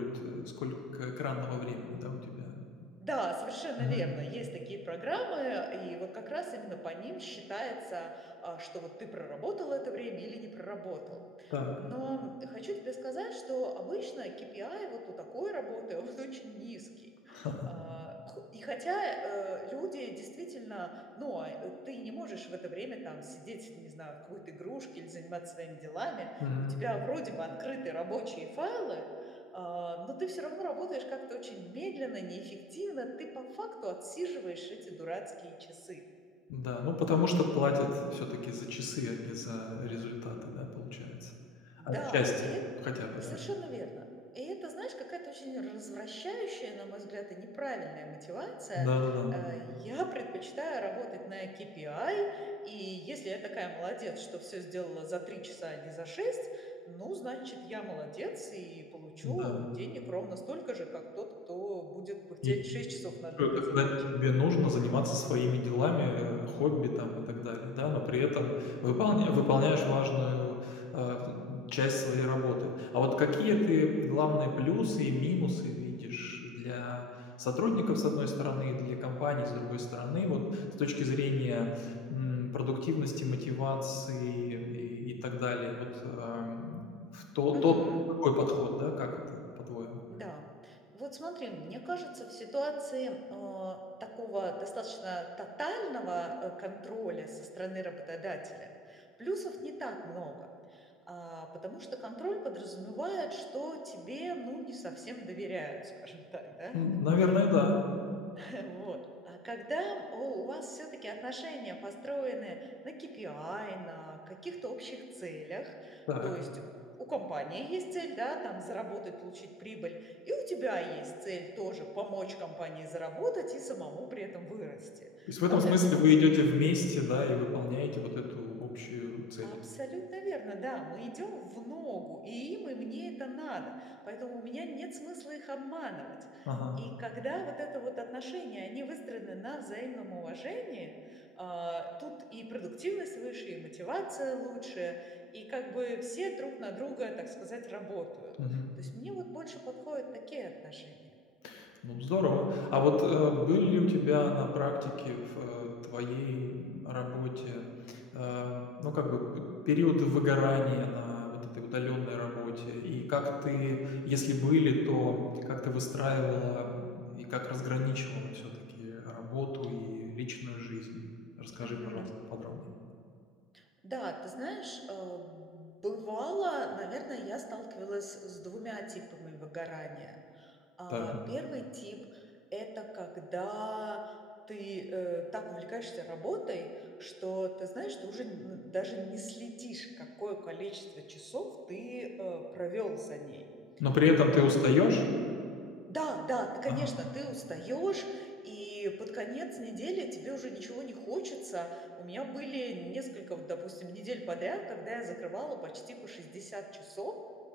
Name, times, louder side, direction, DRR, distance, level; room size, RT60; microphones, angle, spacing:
voice 1, 0.0-2.5 3.8-4.1 11.5-11.7 17.3-17.7 26.4-26.7 36.5-41.3 41.8-42.3 42.8-43.3 48.7-49.3 59.2-59.6 62.4-62.5 63.4-77.0 77.4-87.7 88.2-89.4 89.7-90.0 106.7-107.8 116.1-116.3 125.3-129.5 136.5-136.8 148.4-148.7 151.4-165.2 165.5-168.4 168.8-171.0 171.4-172.0 172.3-172.6 180.9-181.2 193.8-195.1 196.7-196.9, left 4 dB, 85° left, 4 dB, 1.4 m, -30 dB
voice 2, 3.0-36.0 41.8-42.6 43.2-44.0 44.3-48.9 49.3-63.9 87.5-88.0 90.1-106.8 108.3-116.6 117.0-126.0 129.4-136.5 136.8-151.1 171.6-172.1 173.5-182.3 182.5-184.2 184.5-193.5 194.4-194.5 195.9-207.1, right 1 dB, 10° right, 3 dB, 0.9 m, -40 dB
13.0 x 5.2 x 8.5 m, 2.2 s
cardioid pair, 160°, 0 cm